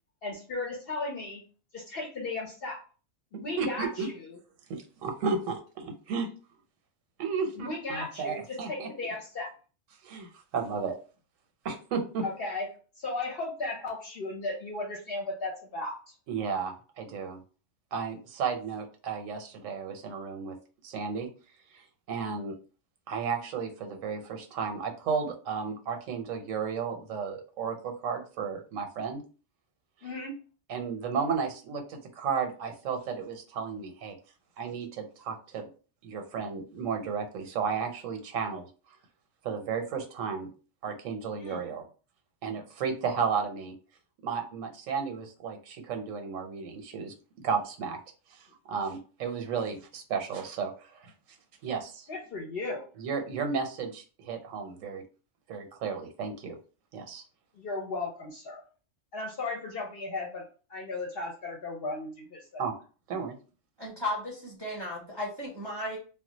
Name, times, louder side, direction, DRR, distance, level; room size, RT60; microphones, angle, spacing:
voice 1, 0.2-1.4 1.7-2.8 3.3-4.4 7.6-9.5 12.2-12.7 13.0-16.1 30.0-30.3 41.4-41.6 52.1-52.9 57.5-58.6 59.1-60.4 60.7-62.6, left 2 dB, 60° left, 0 dB, 0.7 m, -35 dB
voice 2, 3.6-4.1 4.7-6.3 7.2-8.9 10.0-10.9 11.6-12.2 16.3-17.4 17.9-20.5 20.8-21.3 21.7-22.5 23.1-29.2 30.7-34.2 34.6-35.7 36.0-38.7 39.4-40.5 40.8-41.9 42.4-43.7 44.2-47.1 47.4-48.0 48.3-51.1 51.6-52.1 53.0-55.0 55.5-56.6 56.9-57.2 62.6-62.7 63.1-63.4, right 5 dB, 90° right, 5 dB, 1.0 m, -33 dB
voice 3, 63.8-66.0, left 1 dB, 25° right, -3 dB, 0.7 m, -35 dB
2.3 x 2.1 x 3.7 m, 0.37 s
omnidirectional pair, 1.3 m